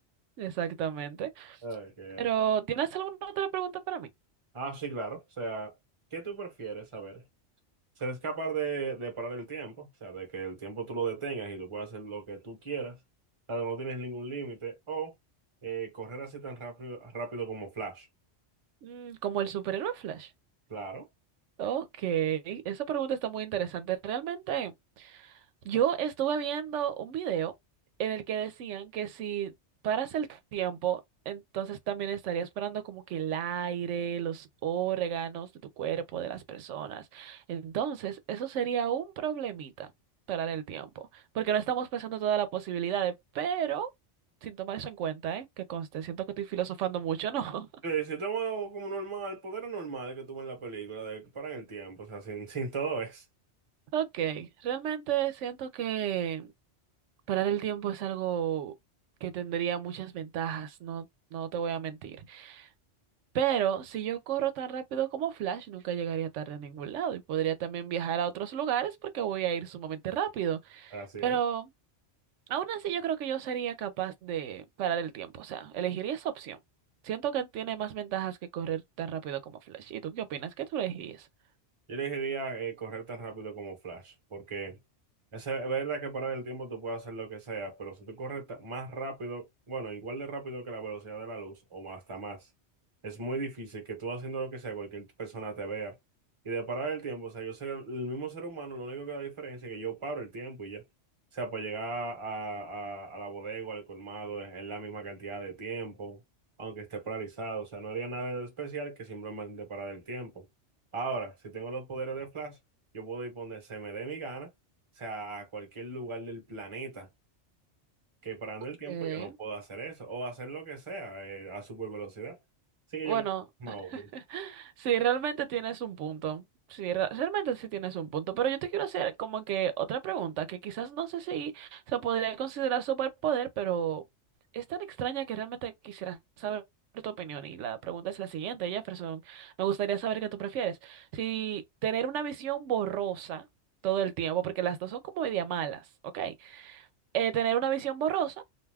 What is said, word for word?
exactamente. Ok, ok. Pero, ¿tienes alguna otra pregunta para mí? Ah, sí, claro. O sea, ¿qué tú prefieres saber? ¿Ser capaz de, de parar el tiempo? O sea, de que el tiempo tú lo detengas y tú puedas hacer lo que tú quieras. O sea, no tienes ningún límite. O eh, correr así tan rápido, rápido como Flash. Mm, como el superhéroe Flash. Claro. Ok, esa pregunta está muy interesante. Realmente, yo estuve viendo un video en el que decían que si paras el tiempo, entonces también estarías esperando como que el aire, los órganos de tu cuerpo, de las personas. Entonces, eso sería un problemita, parar el tiempo, porque no estamos pensando todas las posibilidades, pero sin tomar eso en cuenta, ¿eh? Que conste, siento que estoy filosofando mucho, ¿no? Eh, si estamos como normal, el poder normal que tuvo en la película, de que paran el tiempo, o sea, sin, sin todo eso. Ok, realmente siento que parar el tiempo es algo que tendría muchas ventajas, no, no te voy a mentir. Pero si yo corro tan rápido como Flash, nunca llegaría tarde a ningún lado y podría también viajar a otros lugares porque voy a ir sumamente rápido. Así es. Pero aún así yo creo que yo sería capaz de parar el tiempo, o sea, elegiría esa opción. Siento que tiene más ventajas que correr tan rápido como Flash. ¿Y tú qué opinas? ¿Qué tú elegirías? Yo elegiría eh, correr tan rápido como Flash, porque es verdad que parar el tiempo tú puedes hacer lo que sea, pero si tú corres ta- más rápido, bueno, igual de rápido que la velocidad de la luz, o hasta más, es muy difícil que tú haciendo lo que sea, cualquier persona te vea. Y de parar el tiempo, o sea, yo soy el el mismo ser humano, lo único que da diferencia es que yo paro el tiempo y ya. O sea, pues llegar a, a, a la bodega o al colmado es, es la misma cantidad de tiempo, aunque esté paralizado, o sea, no haría nada de especial que simplemente parar el tiempo. Ahora, si tengo los poderes de Flash, yo puedo ir por donde se me dé mi gana, o sea, a cualquier lugar del planeta, que parando el tiempo yo no Eh, puedo hacer eso, o hacer lo que sea, eh, a super velocidad. Así que yo creo que Bueno, es más útil. sí, realmente tienes un punto. Sí, re- realmente sí tienes un punto. Pero yo te quiero hacer como que otra pregunta que quizás no sé si se podría considerar superpoder, pero es tan extraña que realmente quisiera saber tu opinión. Y la pregunta es la siguiente, Jefferson. Me gustaría saber qué tú prefieres. Si tener una visión borrosa todo el tiempo, porque las dos son como media malas, ¿ok? Eh, tener una visión borrosa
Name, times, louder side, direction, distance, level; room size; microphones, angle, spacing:
voice 1, 0.4-1.6 2.2-4.1 18.8-20.3 21.6-25.4 25.6-27.5 28.0-29.5 29.8-31.0 31.3-35.5 35.8-39.9 40.3-43.9 44.4-47.7 53.9-56.5 57.3-58.7 59.2-61.1 61.3-62.7 63.3-70.9 71.2-71.7 72.5-76.6 77.0-81.3 118.9-119.3 123.0-126.4 126.7-134.0 134.5-136.6 136.9-143.5 143.8-146.9 147.1-148.4, right 9 dB, 85° right, 0.9 m, -32 dB
voice 2, 1.6-2.3 4.5-5.8 6.1-7.2 8.0-13.0 13.5-15.1 15.6-18.1 20.7-21.1 47.8-53.2 70.9-71.4 81.9-84.8 85.3-92.5 93.0-96.0 96.4-100.8 101.3-106.2 106.6-110.5 110.9-112.6 112.9-114.5 115.0-117.1 118.2-122.4 122.9-123.2 123.6-124.1, right 4 dB, 30° right, 0.9 m, -37 dB
2.5 x 2.2 x 3.3 m
omnidirectional pair, 1.2 m